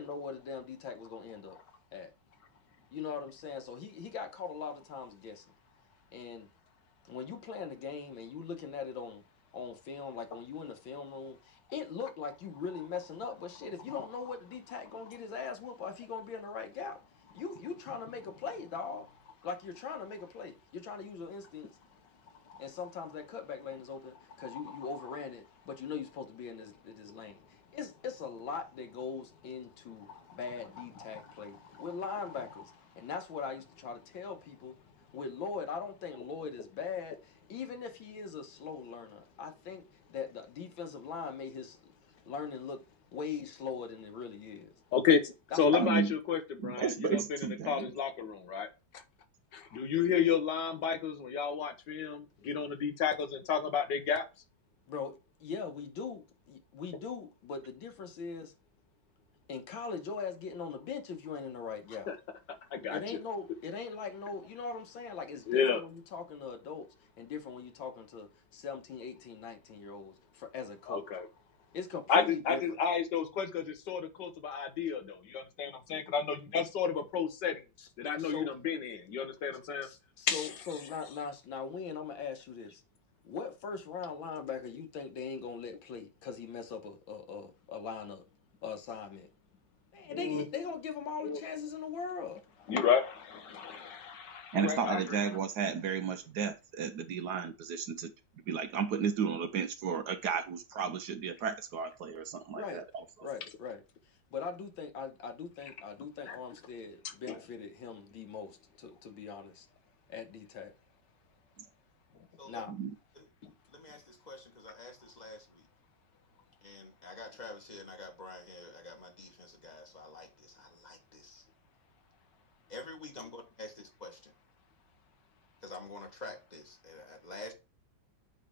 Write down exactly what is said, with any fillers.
know where the damn D-Tac was gonna end up at. You know what I'm saying? So he, he got caught a lot of times guessing. And when you playing the game and you looking at it on on film, like when you in the film room, it looked like you really messing up. But shit, if you don't know what the D-Tac gonna get his ass whooped or if he gonna be in the right gap, you you trying to make a play, dog. Like you're trying to make a play. You're trying to use your instincts. And sometimes that cutback lane is open because you, you overran it, but you know you're supposed to be in this in this lane. It's it's a lot that goes into bad D-Tac play with linebackers. And that's what I used to try to tell people with Lloyd. I don't think Lloyd is bad, even if he is a slow learner. I think that the defensive line made his learning look way slower than it really is. Okay, so let me ask you a question, Brian. You've been in the college locker room, right? Do you hear your linebackers when y'all watch film get on the D-tackles and talk about their gaps? Bro, yeah, we do. We do, but the difference is in college, your ass getting on the bench if you ain't in the right gap. I got it you. Ain't no, it ain't like no, you know what I'm saying? Like it's different yeah. when you're talking to adults and different when you're talking to seventeen, eighteen, nineteen year olds for as a coach. Okay. It's completely I just, different. I just I ask those questions because it's sort of close to my idea, though. You understand what I'm saying? Because I know you, that's sort of a pro setting that I know so, you done been in. You understand what I'm saying? So, so now, now, now, Win, I'm gonna ask you this: what first round linebacker you think they ain't gonna let play because he mess up a a, a, a lineup a assignment? Man, they mm-hmm. they gonna give him all the chances in the world. You right? And it's not like the Jaguars had very much depth at the D-line position to be like, I'm putting this dude on the bench for a guy who's probably should be a practice squad player or something like right. that. Also. Right, right. But I do think I, I do think I do think Armstead benefited him the most, to, to be honest, at D-Tac. So now, let, let me ask this question because I asked this last week, and I got Travis here and I got Brian here. I got my defensive guys, so I like this. I like this. Every week I'm going to ask this question because I'm going to track this. And last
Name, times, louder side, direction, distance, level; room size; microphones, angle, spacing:
voice 1, 0.0-1.6 1.9-2.1 2.9-5.5 6.1-6.5 7.1-9.2 9.5-17.0 17.3-19.1 19.4-21.8 22.6-27.4 27.7-34.8 35.1-41.8 42.3-42.9 43.1-44.7 45.5-45.9 54.9-58.5 59.5-62.1 62.9-66.9 67.2-71.1 71.7-72.6 76.4-76.5 77.8-77.9 78.2-78.5 79.8-82.8 83.2-88.2 88.6-89.3 89.9-92.4 102.5-102.8 103.2-103.8 104.3-109.7 110.1-110.7 112.5-112.8 123.2-123.3, left 5 dB, 85° left, 1.9 m, -41 dB
voice 2, 44.9-47.2 47.7-48.7 48.9-49.0 49.5-54.2 62.1-62.2 62.7-63.2 65.5-65.8 70.9-71.3 72.1-77.6 78.0-79.9 80.3-80.5 90.1-90.5 91.2-91.4 92.7-95.2 106.3-106.4 107.3-107.4 113.4-113.5, left 7 dB, 65° left, 1.5 m, -31 dB
voice 3, 45.7-46.1 46.6-47.9 94.5-98.1 98.5-102.8 112.7-112.9, right 6 dB, 65° right, 1.1 m, -33 dB
voice 4, 112.4-112.7 113.1-113.3 113.7-115.7 116.6-121.5 122.7-124.3 125.6-127.5, left 2 dB, 25° left, 1.6 m, -48 dB
8.6 x 3.3 x 5.0 m
omnidirectional pair, 2.1 m